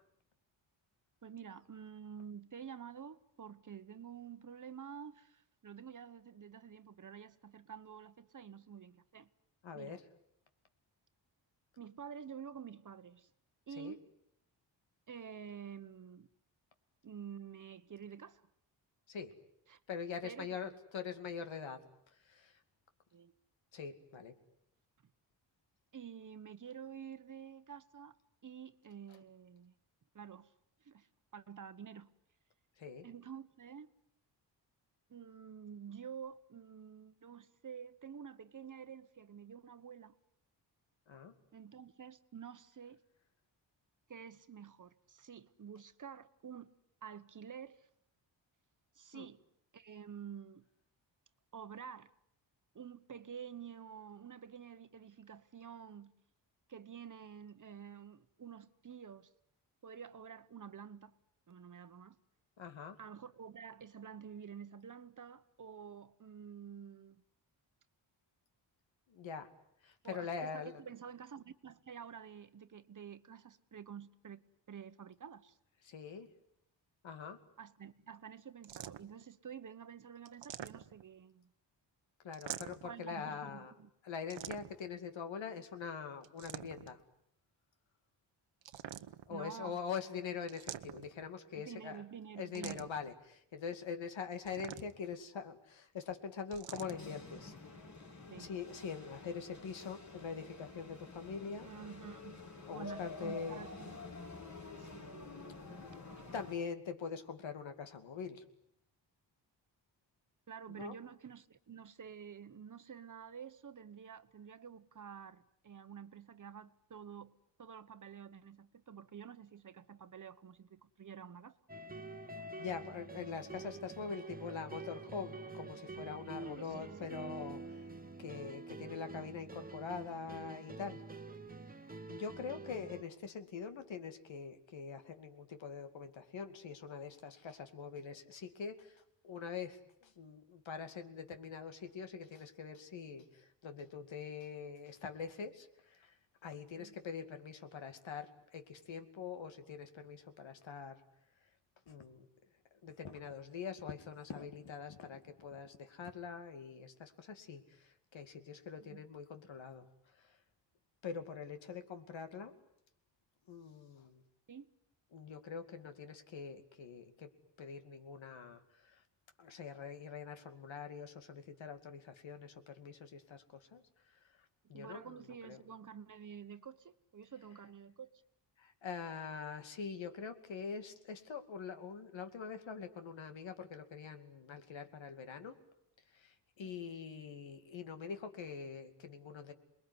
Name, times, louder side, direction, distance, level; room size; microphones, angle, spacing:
voice 1, 1.2-9.3 9.7-10.0 11.8-13.3 13.7-14.1 15.1-16.3 17.0-18.5 19.7-19.8 20.2-20.6 23.1-23.3 25.9-28.2 28.4-29.7 30.1-30.5 30.8-31.1 31.3-32.1 33.0-33.9 35.1-40.1 41.5-43.0 44.1-46.7 47.0-47.9 48.9-49.4 49.7-50.6 51.5-52.1 52.7-56.1 56.7-59.3 59.8-61.1 61.5-62.2 63.0-67.2 70.0-75.6 77.6-81.5 82.8-83.9 89.3-89.8 91.5-92.9 98.3-98.5 101.6-102.4 102.7-104.2 104.8-105.1 110.5-117.3 117.6-121.6 126.6-127.2 146.7-146.9 158.8-159.0 164.5-164.7 174.7-178.1 186.6-186.8, right 7 dB, 40° right, 1.1 m, -50 dB
voice 2, 9.6-10.0 13.8-14.0 19.1-19.3 19.9-21.8 22.1-22.6 23.7-24.3 32.8-33.1 41.1-41.3 49.1-49.3 62.6-63.0 69.1-69.5 69.8-70.8 75.8-76.3 77.0-77.4 82.2-83.7 84.0-87.0 89.3-92.0 92.4-97.5 98.4-101.7 102.7-103.6 105.7-108.4 110.7-110.9 122.4-127.9 128.2-131.0 131.9-146.1 146.4-151.0 151.9-152.3 152.8-159.9 160.2-160.4 161.0-162.5 163.5-164.2 165.1-167.3 167.6-169.0 169.4-173.8 174.7-175.1 175.4-175.6 178.6-185.5 186.1-189.5, left 6 dB, 80° left, 2.6 m, -44 dB
sound 1, 78.6-79.2 80.3-81.1 82.3-83.0 84.3-84.9 86.2-87.0 88.6-89.4 90.5-91.2 92.5-93.1 94.4-95.1 96.5-97.0, right 10 dB, 80° right, 1.2 m, -46 dB
sound 2, 96.7-106.5, left 3 dB, 40° left, 4.4 m, -50 dB
sound 3, 121.7-133.0, right 3 dB, 20° right, 1.3 m, -47 dB
28.0 x 21.0 x 9.6 m
wide cardioid pair, 125°, 45 cm